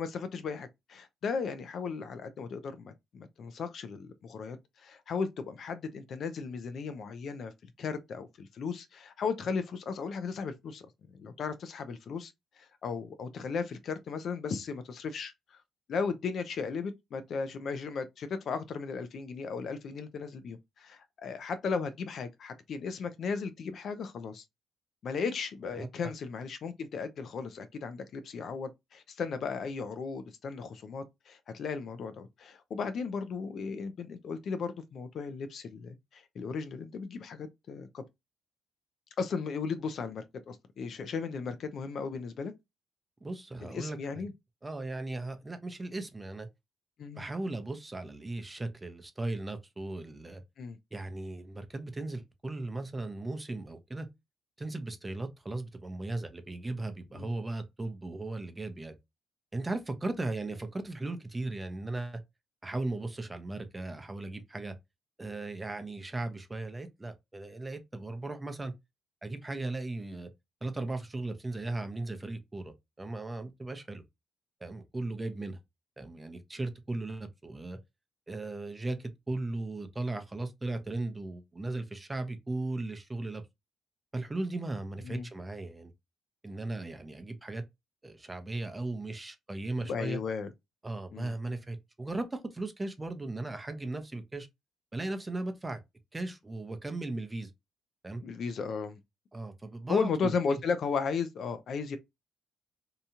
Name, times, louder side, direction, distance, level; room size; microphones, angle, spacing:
voice 1, 0.0-7.5 7.8-10.9 11.1-12.3 12.6-15.6 15.9-24.4 25.0-38.0 39.2-42.5 43.6-44.3 47.0-47.3 50.6-50.8 57.1-57.3 85.0-85.3 89.8-90.5 91.1-91.3 98.2-99.0 99.9-102.0, left 5 dB, 60° left, 0.5 m, -35 dB
voice 2, 25.8-26.1 43.2-44.2 44.6-46.5 47.1-50.4 50.9-54.1 54.6-58.9 59.5-62.2 62.6-64.7 65.2-68.7 69.2-70.3 70.6-74.0 74.6-75.6 76.0-77.8 78.3-83.4 84.1-85.9 86.4-87.6 88.0-90.2 90.8-94.5 94.9-95.8 96.1-97.5 98.0-98.2 99.3-100.6, right 2 dB, 20° right, 0.6 m, -37 dB
2.8 x 2.3 x 2.7 m
cardioid pair, 90°, 0 cm